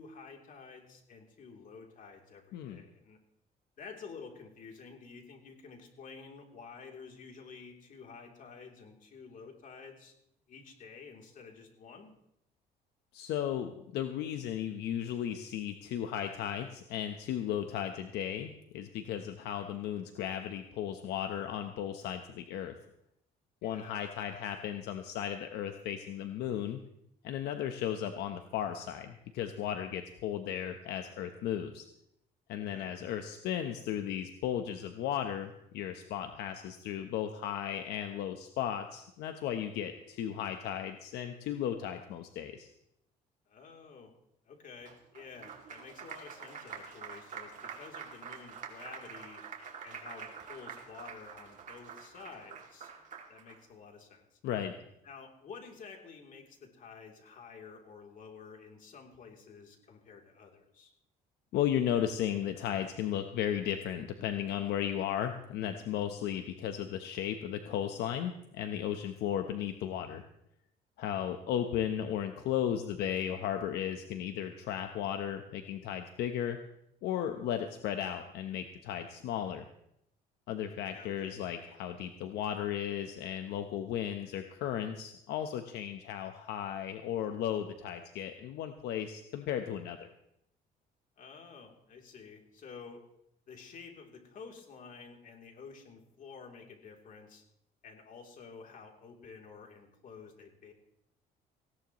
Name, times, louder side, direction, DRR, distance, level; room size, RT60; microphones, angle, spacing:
voice 1, 0.0-3.2 3.8-10.1 10.5-12.1 23.6-24.0 32.6-32.9 43.5-44.1 44.4-49.4 49.8-52.9 53.3-54.4 55.0-60.9 80.9-81.3 91.2-93.0 93.5-97.4 97.8-100.7, left 5 dB, 50° left, 1 dB, 3.3 m, -50 dB
voice 2, 13.1-22.8 23.6-26.8 27.2-31.9 32.5-42.7 54.4-54.7 61.5-70.2 71.0-76.6 77.0-79.6 80.5-90.1, left 10 dB, 80° left, 6 dB, 1.0 m, -35 dB
Applause, 44.9-53.6, right 6 dB, 50° right, 2.6 m, -46 dB
19.0 x 16.5 x 3.1 m, 0.77 s
cardioid pair, 110°, 17 cm